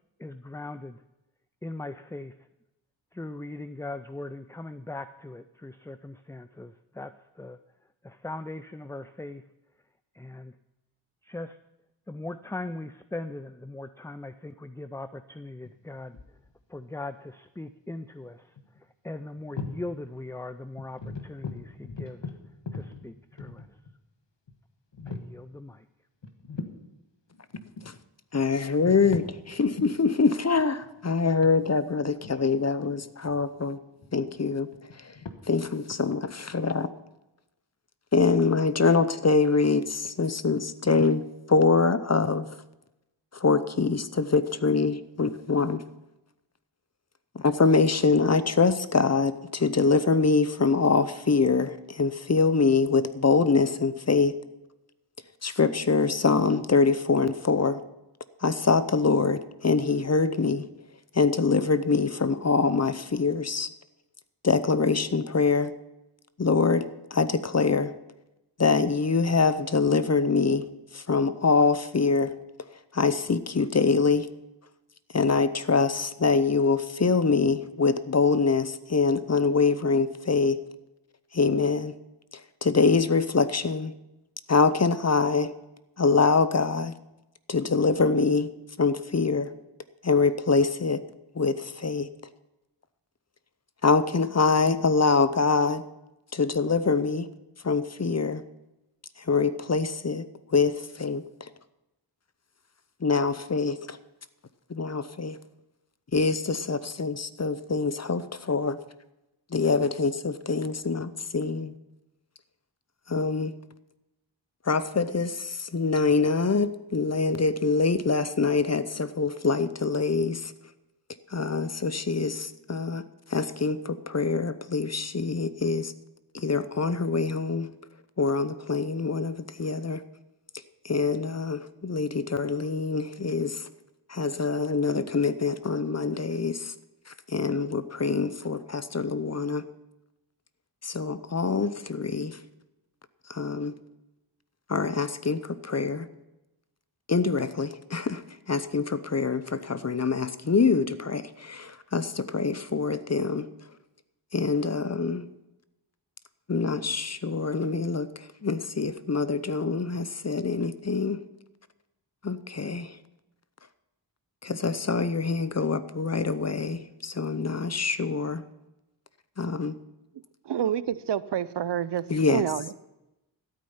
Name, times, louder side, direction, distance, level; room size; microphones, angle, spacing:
voice 1, 0.2-1.0 1.6-2.5 3.1-7.6 8.0-9.4 10.1-10.5 11.2-11.6 12.1-16.2 16.7-22.4 22.7-23.8 25.1-25.9, left 2 dB, 5° left, 0.3 m, -40 dB
sound 1, 15.6-16.5 18.2-18.3 18.6-18.8 19.4-19.9 20.2-20.4 20.8-23.9 24.5-24.6 24.9-25.3 26.2-26.8 27.3-27.9 28.6-29.3 29.7-30.0 30.6-33.6 33.9-35.3, left 4 dB, 65° left, 1.4 m, -39 dB
voice 2, 28.3-33.8 34.1-35.2 35.5-36.9 38.1-41.2 41.5-42.5 43.3-45.8 47.3-54.4 55.4-57.8 58.4-60.7 61.1-63.7 64.4-65.7 66.4-67.9 68.6-70.7 70.9-74.3 75.1-80.6 81.3-82.0 82.3-83.9 84.5-85.5 86.0-86.9 87.5-88.5 88.8-89.5 90.0-91.0 91.3-92.1 93.8-95.8 96.3-97.3 97.6-98.4 99.2-101.5 103.0-104.0 104.7-105.4 106.1-108.8 109.5-111.7 113.1-113.6 114.6-120.5 121.3-125.9 126.3-127.7 128.2-130.0 130.8-133.7 134.1-136.7 137.1-139.7 140.8-142.4 143.3-143.8 144.7-146.1 147.1-153.5 154.3-155.3 156.5-161.2 162.2-163.0 164.4-168.4 169.4-169.8 172.1-172.4, left 4 dB, 35° left, 0.7 m, -25 dB
voice 3, 170.5-172.8, right 9 dB, 65° right, 0.5 m, -28 dB
13.0 x 8.8 x 5.6 m
wide cardioid pair, 50°, 46 cm